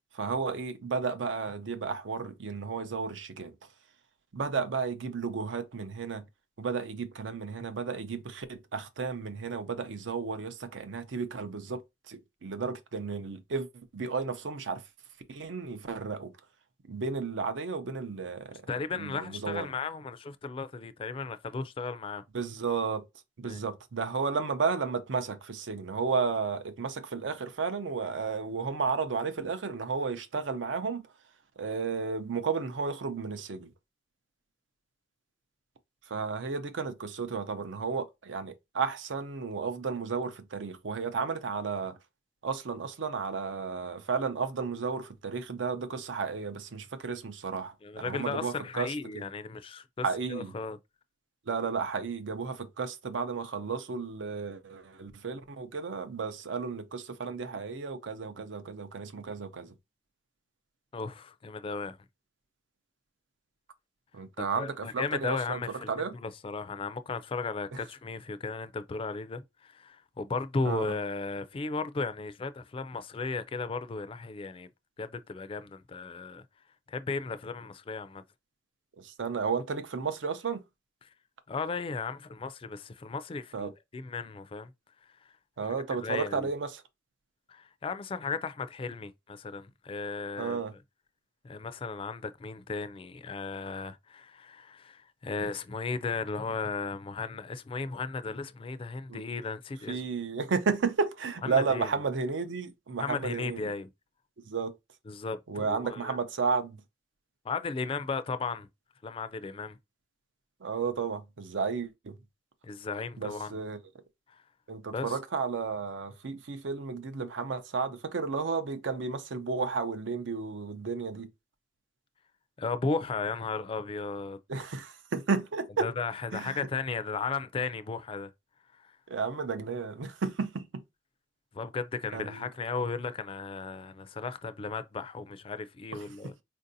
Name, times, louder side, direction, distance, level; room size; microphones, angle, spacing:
voice 1, 0.1-3.5 4.3-6.2 6.6-11.8 12.1-13.7 13.9-14.8 15.3-16.3 16.9-18.6 19.0-19.7 22.3-23.0 23.4-31.0 31.6-33.7 36.1-42.0 42.4-49.2 50.0-50.5 51.5-59.7 64.1-65.6 65.9-66.1 67.7-67.8 70.6-70.9 79.0-80.6 83.5-83.7 85.6-86.8 90.4-90.7 99.1-99.2 99.9-103.6 104.4-104.7 105.5-106.8 110.6-112.2 113.2-113.8 114.7-121.3 124.5-125.9 126.3-126.6 129.1-130.8 132.1-132.5 136.2-136.3, right 5 dB, 90° right, 0.6 m, -33 dB
voice 2, 18.7-22.2 23.5-23.6 47.8-50.8 60.9-62.0 64.4-74.7 75.0-76.4 76.9-78.2 81.0-81.1 81.5-84.7 85.6-86.5 87.5-90.6 91.4-100.0 101.5-101.9 103.0-103.9 105.1-106.2 107.5-108.7 109.0-109.8 112.6-113.5 114.3-114.4 114.9-115.2 122.6-124.4 125.8-128.3 128.8-128.9 131.5-136.3, left 4 dB, 30° left, 0.3 m, -35 dB
4.3 x 2.6 x 2.6 m
head